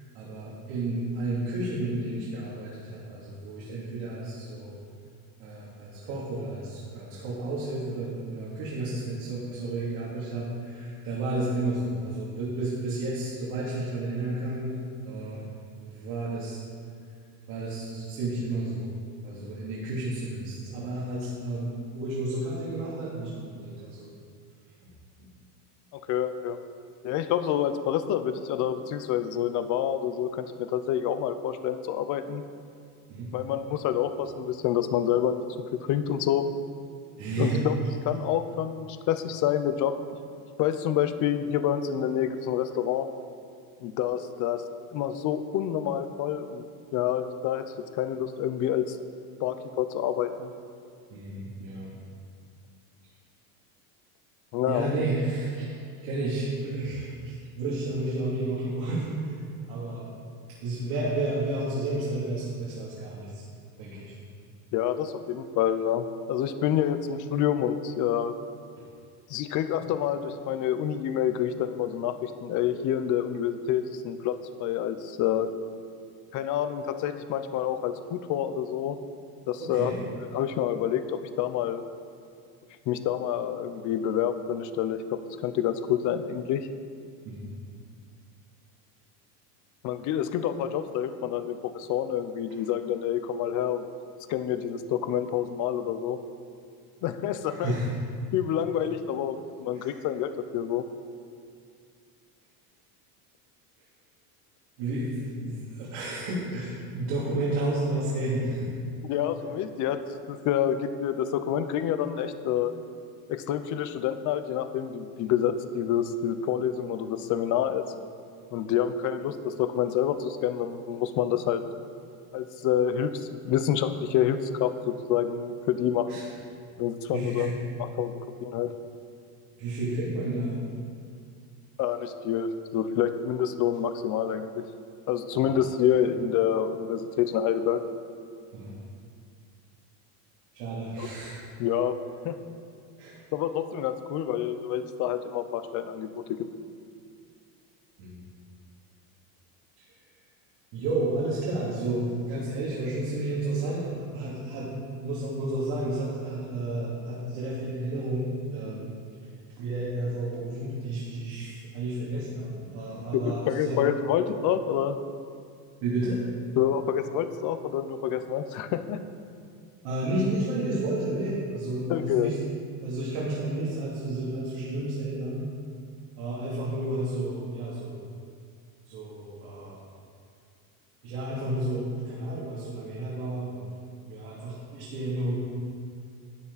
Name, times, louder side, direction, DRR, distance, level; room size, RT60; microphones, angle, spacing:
voice 1, 0.1-4.8 5.4-14.7 15.0-15.5 15.8-16.6 17.5-18.9 19.2-24.1 33.1-33.3 37.2-37.6 51.1-51.9 54.7-55.8 56.0-59.4 59.7-60.1 60.6-63.4 63.8-64.2 68.8-68.9 69.8-69.9 79.6-80.0 87.2-87.5 97.4-97.9 99.7-100.0 104.8-108.7 126.1-126.2 127.1-127.5 129.6-130.6 135.3-135.6 138.5-138.8 140.5-141.4 143.0-143.2 148.0-148.2 149.8-149.9 150.7-154.7 155.0-158.9 159.6-163.8 165.8-166.2 169.8-172.4 172.8-175.4 176.2-178.0 178.9-179.8 181.0-183.7 184.1-185.3, right 2 dB, 70° right, -7 dB, 3.1 m, -31 dB
voice 2, 25.9-26.6 27.0-32.4 33.3-35.4 35.9-36.5 37.3-37.7 38.1-39.9 40.6-43.1 43.8-44.6 44.9-46.6 46.9-49.0 49.4-50.5 54.5-54.9 64.7-68.4 69.3-75.5 76.3-79.0 79.5-79.9 80.3-81.8 82.9-86.7 89.8-93.8 94.3-96.2 97.0-97.7 98.3-100.8 109.1-112.7 113.3-117.8 118.5-121.6 122.3-126.2 126.8-127.5 127.8-128.8 131.8-134.6 135.1-137.8 141.0-141.1 141.6-142.0 142.2-142.4 143.3-146.4 163.1-165.0 166.6-169.0 171.9-172.3, left 10 dB, 45° left, 10 dB, 0.7 m, -28 dB
12.5 x 9.5 x 4.2 m, 2.2 s
supercardioid pair, 135°, 43 cm